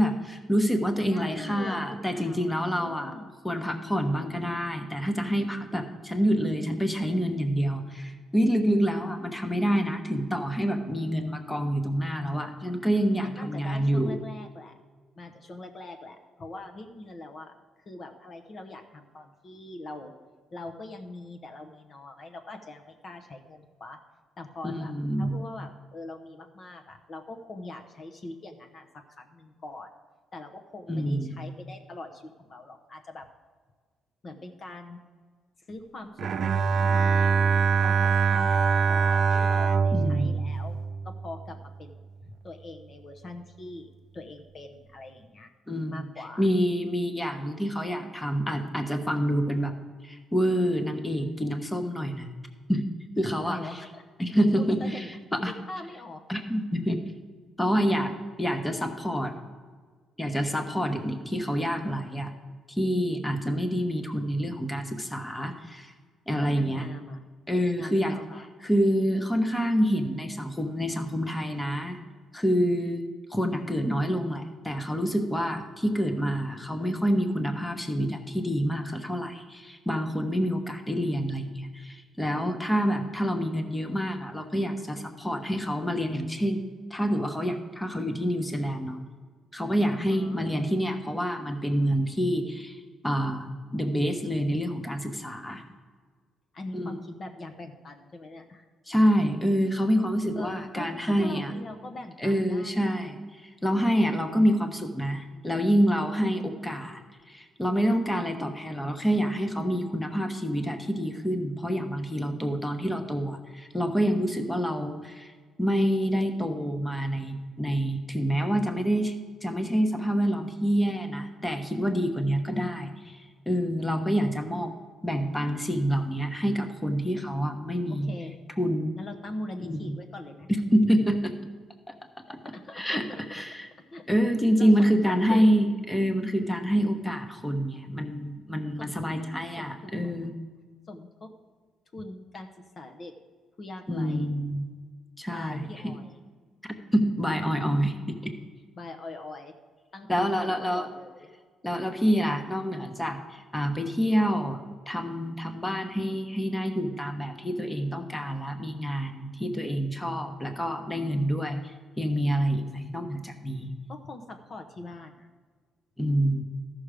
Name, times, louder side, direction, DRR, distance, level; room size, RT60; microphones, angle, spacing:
voice 1, 0.0-3.1 3.4-14.2 24.8-25.4 30.9-31.4 39.9-40.5 45.7-46.0 46.4-49.7 50.0-52.3 52.7-52.9 53.2-53.6 54.2-55.5 56.3-57.0 57.6-58.1 58.4-59.3 60.2-62.3 62.7-65.9 66.3-66.9 67.5-68.2 68.6-72.0 72.3-86.6 86.9-89.0 89.5-95.6 96.7-97.0 98.9-101.5 102.2-107.0 107.3-115.3 115.6-119.1 119.4-122.9 123.5-124.7 125.0-128.1 128.6-128.9 129.6-129.9 130.5-131.4 131.9-132.0 132.3-132.4 132.7-133.7 134.1-140.3 143.9-144.7 145.2-145.9 146.7-148.3 150.1-150.9 151.6-154.6 154.9-163.7 166.0-166.4, equal, 10° left, 6 dB, 1.1 m, -27 dB
voice 2, 1.0-2.5 2.7-3.3 13.2-14.8 15.2-17.5 17.9-20.1 20.5-24.0 24.4-29.9 30.3-33.3 34.2-35.0 35.7-37.3 37.8-40.8 41.0-42.0 42.3-45.5 45.9-46.5 53.4-54.0 54.3-56.2 66.4-67.2 67.5-68.5 90.1-90.4 96.5-98.7 100.4-103.1 114.8-115.2 122.5-122.9 128.0-128.4 129.0-130.5 132.3-133.4 133.9-134.0 134.6-135.6 138.8-139.1 139.6-140.1 140.9-141.3 141.9-142.5 142.8-143.2 143.6-144.3 145.3-146.2 148.8-149.6 149.9-151.3 163.9-165.3, left 2 dB, 45° left, 5 dB, 0.9 m, -42 dB
Bowed string instrument, 36.2-41.5, right 5 dB, 60° right, 0.5 m, -24 dB
13.5 x 6.3 x 5.0 m, 1.5 s
cardioid pair, 90°, 0 cm